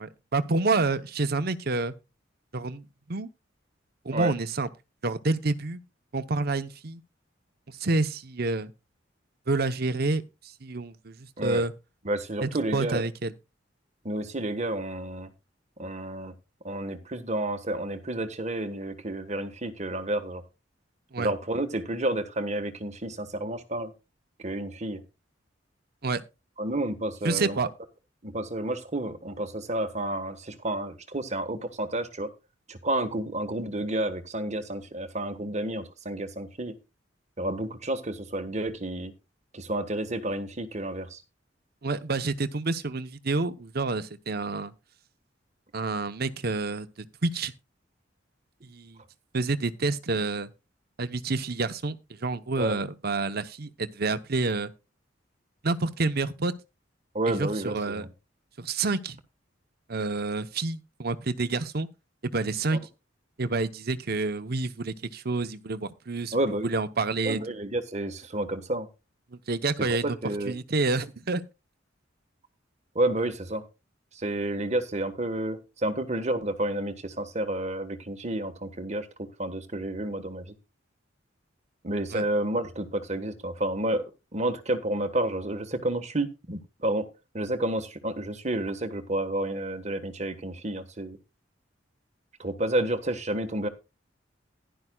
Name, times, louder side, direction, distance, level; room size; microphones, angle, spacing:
voice 1, 0.0-1.9 2.5-3.3 4.0-4.7 5.0-5.8 6.1-7.0 7.7-8.7 9.5-10.2 10.6-11.7 12.4-13.3 21.1-21.3 26.0-26.2 27.2-27.7 41.8-44.7 45.7-47.5 48.6-49.0 49.3-50.5 51.0-54.7 55.6-56.5 57.4-58.1 58.6-59.2 59.9-61.9 62.2-62.8 63.4-66.3 66.6-67.4 69.3-70.2 70.5-71.4 82.1-82.2, right 3 dB, 55° right, 0.9 m, -28 dB
voice 2, 12.0-13.1 14.0-15.3 15.8-16.3 16.6-20.4 21.2-23.9 24.4-25.0 26.6-27.6 28.2-32.3 32.7-36.8 37.4-39.1 39.5-41.2 52.6-52.8 57.1-58.1 62.7-62.8 66.3-66.7 67.2-68.9 69.8-70.6 72.9-73.6 74.1-80.5 81.8-84.0 84.3-87.1 87.3-91.2 92.4-93.7, right 1 dB, 35° right, 1.4 m, -30 dB
15.5 x 11.5 x 2.3 m
head